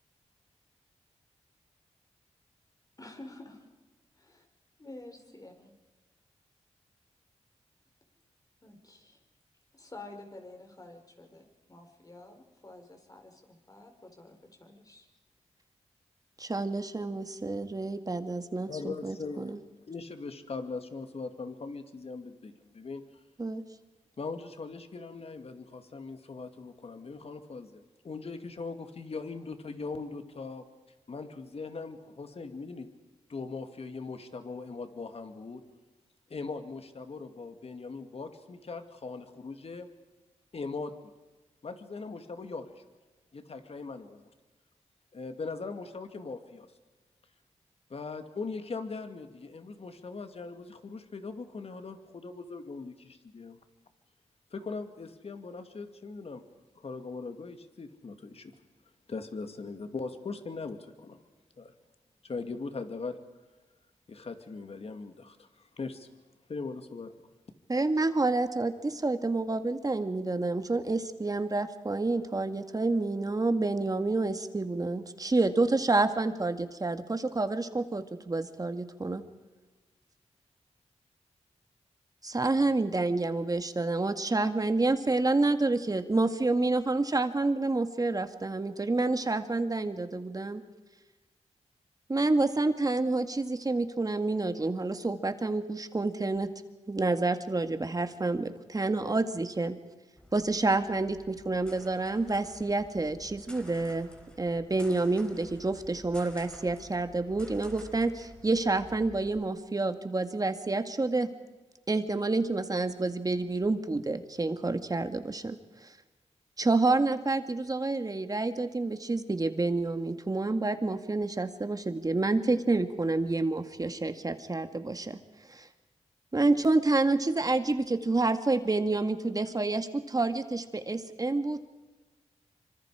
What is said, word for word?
Merci. اوکی. ساید پلیر خارج شده. مافیا فائزه سر صحبت با تعارف چالش. چالشم واسه ری بعد از من صحبت کنم. میشه بهش قبل از شما صحبت کنم؟ میخوام یه چیزی هم بهت بگم. ببین باش. من اونجا چالش گیرم نیم بعد میخواستم این صحبت رو بکنم. ببین خانم فائزه، اونجایی که شما گفتی یا این دوتا یا اون دوتا، من تو ذهنم حسین میدونید دو مافیای مجتبی و عماد با هم بود. عماد مجتبی رو با بنیامین باکس میکرد، خانه خروج عماد بود. من تو ذهنم مجتبی یارش بود، یه تکرای منو بود. به نظرم مجتبی که مافیاست. بعد اون یکی هم در میاد دیگه. امروز مجتبی از جریان بازی خروج پیدا بکنه، حالا خدا بزرگ اون یکیش دیگه. فکر کنم اسپی هم با نقش چه میدونم کاراگاه ماراگاه چیزی ناتویی شد، دست به دست نمیداد. بازپرس که نبود فکر کنم، چون اگه بود حداقل یه خطی می‌بری هم مینداخت. مرسی. بریم بالا صحبت کنیم. ببین من حالت عادی ساید مقابل دنگ میدادم، چون اسپی هم رفت پایین. تارگت های مینا، بنیامین و اسپی بودن. چیه دو تا شهروند تارگت کرده، پاشو کاورش کن خودتو تو بازی تارگت کنم. سر همین دنگم رو بهش دادم. آد شهروندی هم فعلا نداره که مافیا مینا خانم شهروند بوده، مافیا رفته همینطوری. من شهروند دنگ داده بودم. من واسم تنها چیزی که میتونم مینا جون، حالا صحبتم گوش کن، اینترنت نظر تو راجع به حرفم بگو. تنها آدزی که واسه شهروندیت میتونم بذارم وصیت چیز بوده، بنیامین بوده که جفت شما رو وصیت کرده بود. اینا گفتن یه شهروند با یه مافیا تو بازی وصیت شده، احتمال اینکه مثلا از بازی بری بیرون بوده که این کارو کرده باشن. چهار نفر دیروز آقای ری رای دادیم به چیز دیگه، بنیامین. تو ما هم باید مافیا نشسته باشه دیگه. من فکر نمی کنم یه مافیا شرکت کرده باشه. من چون تنها چیز عجیبی که تو حرفای بنیامین تو دفاعیش بود تارگتش به اس ام بود.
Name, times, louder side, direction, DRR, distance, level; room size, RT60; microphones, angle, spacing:
voice 1, 3.0-3.6 4.1-4.4 4.8-5.7 8.6-9.2 9.7-15.1, left 2 dB, 30° left, 4 dB, 4.9 m, -49 dB
voice 2, 16.4-19.6 23.4-23.6 67.7-79.2 82.2-90.6 92.1-96.5 96.9-99.8 100.3-104.1 104.4-111.3 111.9-115.6 115.8-116.0 116.6-125.2 125.5-125.7 126.3-131.6, right 2 dB, 30° right, 8 dB, 1.9 m, -28 dB
voice 3, 18.7-19.4 19.9-23.0 24.2-30.6 31.1-32.9 33.3-35.6 36.3-39.9 40.5-40.9 41.6-42.8 43.3-44.3 45.1-46.7 47.9-53.6 54.5-56.4 56.8-58.5 59.1-61.2 61.6-61.7 62.2-63.2 64.1-66.1 66.5-67.1, left 4 dB, 60° left, 7 dB, 2.4 m, -40 dB
sound 1, 100.2-109.4, equal, 10° left, 4.4 m, -51 dB
26.5 x 25.5 x 5.0 m, 1.2 s
cardioid pair, 75°, 12 cm